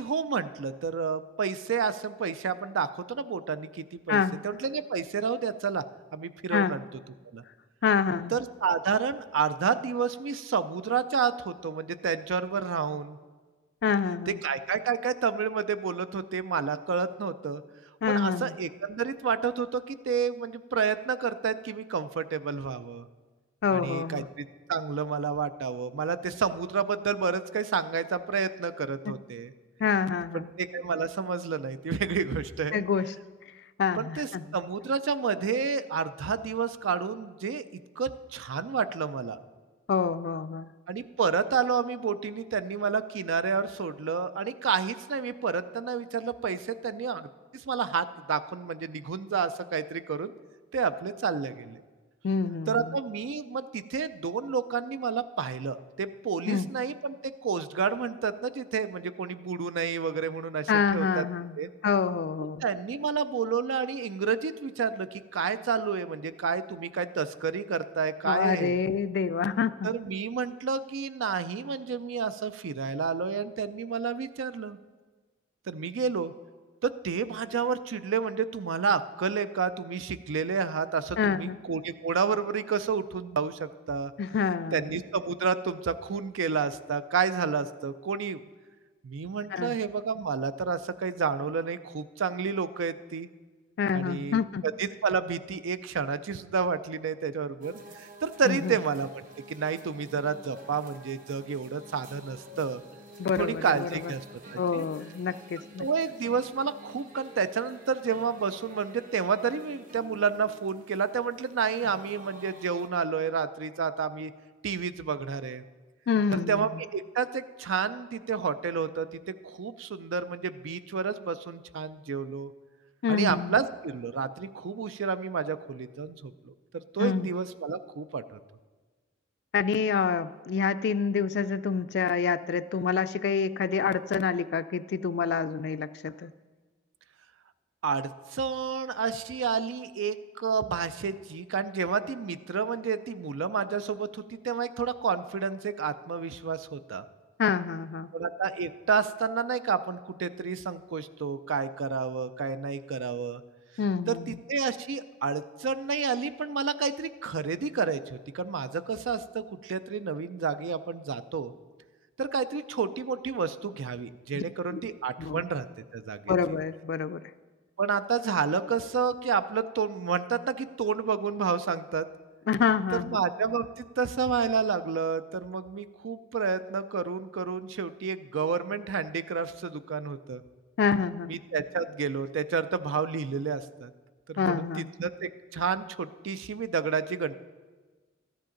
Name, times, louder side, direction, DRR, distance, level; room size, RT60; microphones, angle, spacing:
voice 1, 0.0-5.8 6.1-6.8 7.3-7.4 8.3-13.2 14.4-17.6 18.1-23.1 23.7-29.5 30.3-32.9 34.0-37.6 38.0-39.4 40.9-50.3 50.7-51.8 52.7-61.2 61.6-61.7 62.6-68.8 69.8-74.8 75.7-76.3 76.8-84.1 84.7-88.4 89.0-93.3 93.9-94.4 94.8-97.7 98.0-99.1 99.5-102.8 103.4-104.2 104.7-104.8 105.8-114.3 114.6-115.6 116.3-122.5 123.1-128.4 137.8-147.0 148.1-153.4 154.1-161.5 162.2-165.7 165.9-166.3 167.8-172.1 173.1-180.4 181.3-183.9 184.3-184.7 185.0-187.3, right 6 dB, 85° right, 14 dB, 0.4 m, -30 dB
voice 2, 4.1-4.4 6.5-6.7 7.8-8.4 13.8-14.4 18.0-18.5 23.6-24.2 29.0-29.1 29.8-30.5 32.7-33.1 33.8-34.4 39.9-40.7 52.2-53.0 56.5-56.7 60.7-61.6 61.8-62.6 68.2-69.9 81.2-81.6 84.2-84.8 89.5-89.7 93.8-94.6 98.5-98.8 103.2-104.1 104.6-105.9 116.1-116.6 123.0-123.6 127.0-127.3 129.5-136.3 147.4-148.1 153.8-154.4 164.3-164.4 164.7-164.8 165.2-165.4 166.3-167.2 172.5-173.2 180.8-181.3 184.4-184.9, left 6 dB, 55° left, 15 dB, 0.3 m, -27 dB
sound 1, 97.6-112.9, equal, 45° right, 0.9 m, -50 dB
13.5 x 10.0 x 3.8 m, 1.3 s
head